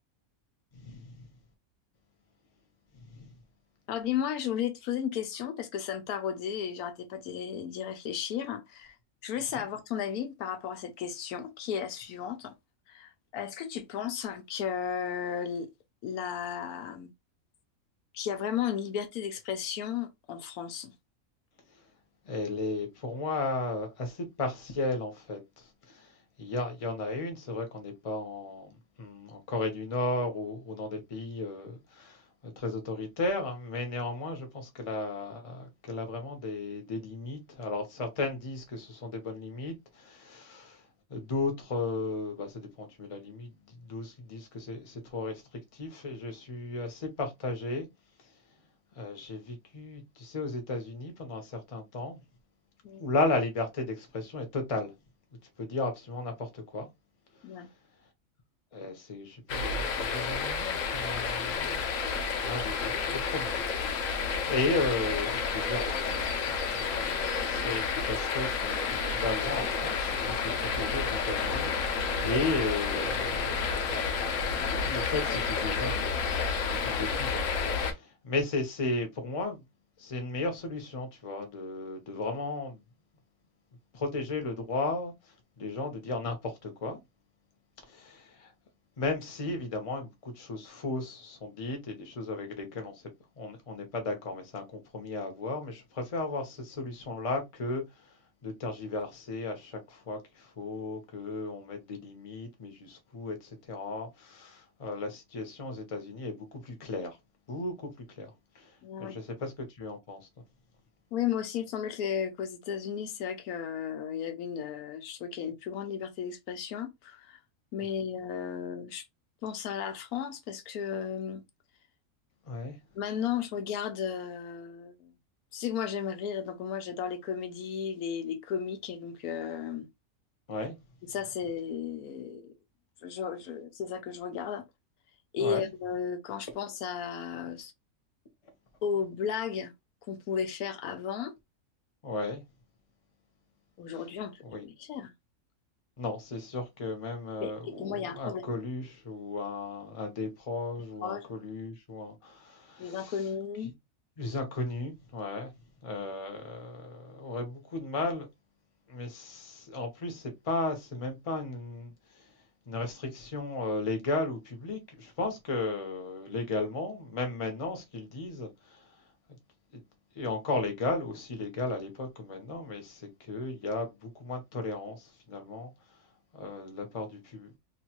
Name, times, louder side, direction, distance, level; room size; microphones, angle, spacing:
voice 1, 0.7-1.3 2.9-3.3 9.5-9.6 22.2-26.1 26.4-40.8 41.1-45.4 45.7-47.9 48.9-52.2 53.0-54.9 55.6-56.9 58.7-61.8 62.4-74.1 74.4-79.6 80.0-82.8 83.9-85.1 85.6-87.0 87.9-88.5 89.0-93.0 93.4-98.1 98.4-107.2 107.5-107.9 108.2-108.7 109.0-110.2 122.4-122.8 130.5-130.8 135.4-135.7 142.0-142.4 144.4-144.6 146.0-153.2 154.2-155.5 155.8-158.3 158.9-161.9 162.7-168.9 169.7-169.8 170.1-175.7 176.3-177.5, left 3 dB, 30° left, 0.7 m, -35 dB
voice 2, 3.9-8.9 9.2-12.5 12.9-15.7 16.0-17.1 18.1-20.9 52.8-53.1 57.4-57.7 108.8-109.2 111.1-117.4 117.7-119.0 119.4-121.4 122.9-125.1 125.5-129.9 131.0-132.5 133.0-134.6 135.3-137.7 138.8-139.7 140.1-141.3 143.8-145.1 147.4-148.4 151.0-151.3 152.8-153.7, left 8 dB, 85° left, 1.1 m, -34 dB
sound 1, 59.5-77.9, left 5 dB, 65° left, 1.0 m, -30 dB
3.0 x 2.6 x 2.9 m
omnidirectional pair, 1.5 m